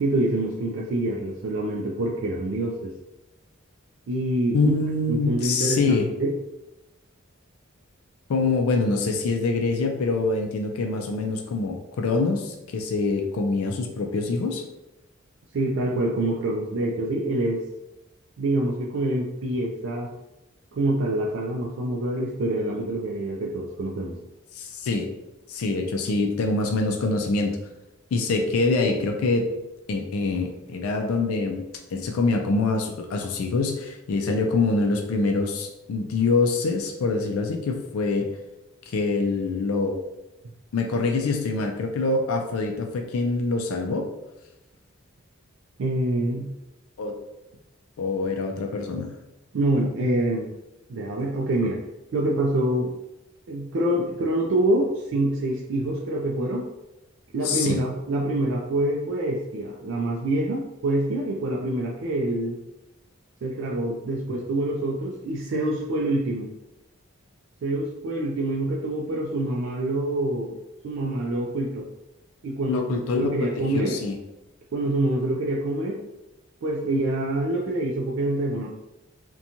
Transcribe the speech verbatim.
si tuviésemos que encasillarlos solamente porque eran dioses. Y uf, un Mm, punto sí, interesante, como, bueno, no sé si es de Grecia, pero entiendo que más o menos como Cronos, que se comía a sus propios hijos. sí, tal cual como Cronos. De hecho, sí, él es, digamos que con él empieza como tal la saga más famosa de la historia de la mitología griega que todos conocemos. Sí, sí, de hecho sí tengo más o menos conocimiento. Y sé que de ahí creo que eh, eh, era donde él se comía como a, su- a sus hijos y ahí salió como uno de los primeros dioses, por decirlo así, que fue que él lo... Me corrige si estoy mal, creo que lo Afrodita fue quien lo salvó Eh, o, o era otra persona. no, bueno, eh, déjame, ok, mira, lo que pasó, eh, Cron- Crono tuvo cin- seis hijos, creo que fueron. La Sí, primera, la primera fue, fue Hestia, la más vieja fue Hestia y fue la primera que él se tragó. Después tuvo los otros y Zeus fue el último. Zeus fue el último hijo que tuvo, pero su mamá lo, su mamá lo ocultó. Y lo cuando su mamá ocultó se y lo lo quería protegió, comer, sí. cuando su mamá se lo quería comer, pues ella lo que le hizo fue que le entregó una,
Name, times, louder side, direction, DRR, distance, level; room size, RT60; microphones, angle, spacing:
voice 1, 0.0-2.9 4.1-4.7 5.1-5.9 6.2-6.3 15.5-17.6 18.4-20.1 20.7-24.2 45.8-46.5 49.5-50.5 50.9-51.8 52.1-52.9 53.5-56.7 57.3-62.6 63.4-66.5 67.6-70.6 70.8-71.9 72.4-72.9 73.2-74.0 74.7-76.0 76.6-78.8, right 1 dB, 60° right, -2 dB, 0.3 m, -26 dB
voice 2, 4.5-6.1 8.3-14.6 24.6-25.1 25.5-27.6 28.1-29.5 29.9-38.3 38.9-40.0 40.7-44.1 47.0-47.1 48.0-49.1 57.4-57.8 72.7-74.2, left 3 dB, 75° left, 3 dB, 0.4 m, -25 dB
2.8 x 2.2 x 2.5 m, 0.93 s
head